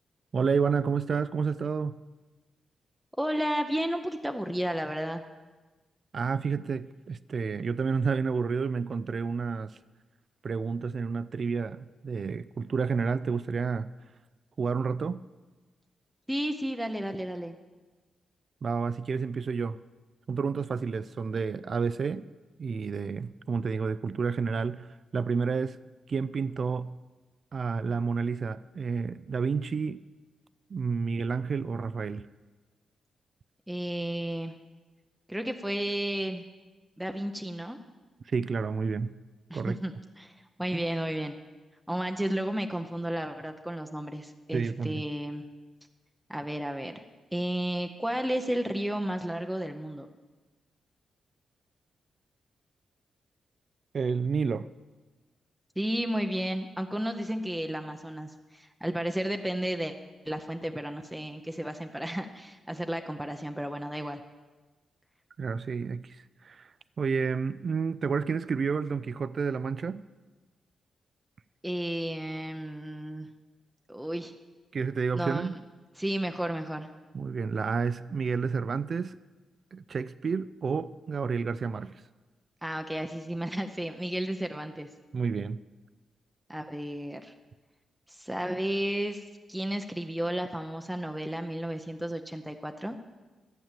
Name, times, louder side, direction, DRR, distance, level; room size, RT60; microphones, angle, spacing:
voice 1, 0.3-2.0 6.1-9.8 10.4-13.9 14.6-15.2 18.6-19.8 20.3-22.3 22.6-25.8 26.1-26.9 27.5-30.0 30.7-32.3 38.3-39.1 39.5-39.8 44.5-45.0 53.9-54.7 65.4-66.7 67.0-70.0 74.7-75.6 77.1-79.2 79.7-81.9 85.1-85.6, right 5 dB, 45° right, 16 dB, 0.4 m, -30 dB
voice 2, 3.2-5.2 16.3-17.6 33.7-34.6 35.3-36.4 37.0-37.8 39.5-40.3 40.6-41.4 41.9-45.4 46.3-47.0 47.3-50.1 55.8-59.9 60.3-64.2 71.6-73.3 73.9-74.3 75.2-75.6 76.0-76.9 82.6-84.9 86.5-87.3 88.1-89.2 89.5-93.0, right 1 dB, 5° right, 5 dB, 0.6 m, -32 dB
14.0 x 8.9 x 7.4 m, 1.3 s
wide cardioid pair, 140°, 0 cm